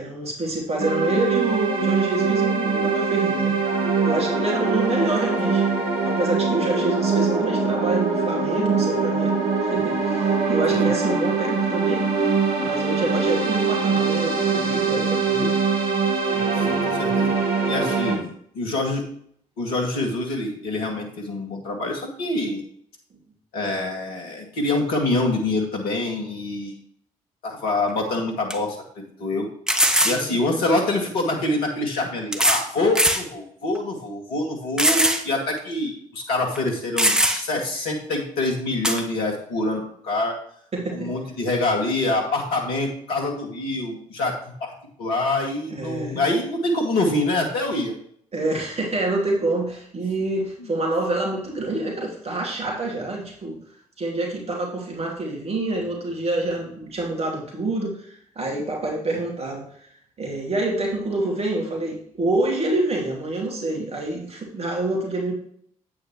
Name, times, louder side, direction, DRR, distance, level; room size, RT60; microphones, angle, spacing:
voice 1, 0.0-3.6 4.0-5.6 6.0-12.1 12.6-15.6 16.3-18.2 30.0-30.4 40.7-41.1 45.7-46.2 48.3-53.6 54.0-59.6 60.2-65.3, right 2 dB, 35° right, -1 dB, 2.7 m, -27 dB
sound 1, 0.8-18.2, right 4 dB, 60° right, 1.9 m, -23 dB
voice 2, 16.7-17.3 17.7-18.3 18.5-19.0 19.6-22.6 23.5-26.8 27.4-29.5 30.0-40.3 40.9-44.4 44.6-44.7 45.0-47.9 50.6-50.7, left 2 dB, 65° left, 1 dB, 2.1 m, -25 dB
sound 2, 27.9-28.0 28.5-28.6 29.7-30.2 31.3-31.4 32.3-32.7 32.9-33.2 33.7-33.8 34.8-35.2 35.6-35.7 36.5-36.6 37.0-37.6 38.8-39.0, equal, 5° right, 1.4 m, -20 dB
8.8 x 8.6 x 3.1 m, 0.63 s
figure-of-eight pair, 45°, 17 cm